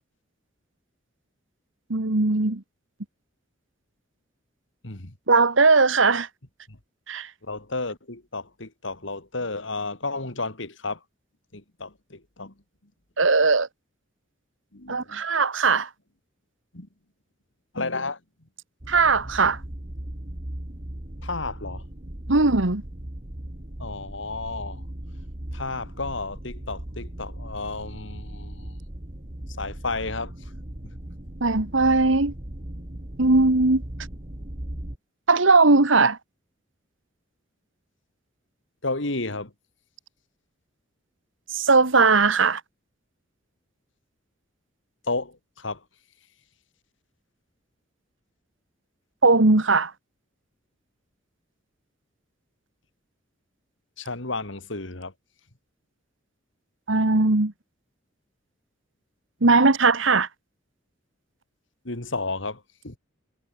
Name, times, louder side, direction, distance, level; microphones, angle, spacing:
voice 1, 1.9-2.6 5.3-6.3 7.1-7.3 13.2-13.7 14.9-15.9 18.9-19.6 22.3-22.8 31.4-32.3 33.2-33.8 35.3-36.2 41.5-42.6 49.2-49.9 56.9-57.5 59.4-60.3, right 3 dB, 75° right, 1.7 m, -19 dB
voice 2, 7.4-11.0 11.5-12.5 14.7-15.2 16.7-16.9 17.7-18.2 21.2-21.8 23.8-24.8 25.5-28.7 29.6-30.3 38.8-39.5 45.1-45.8 54.0-55.1 61.8-63.0, left 3 dB, 70° left, 2.7 m, -32 dB
sound 1, 18.8-35.0, right 1 dB, 35° right, 1.9 m, -38 dB
head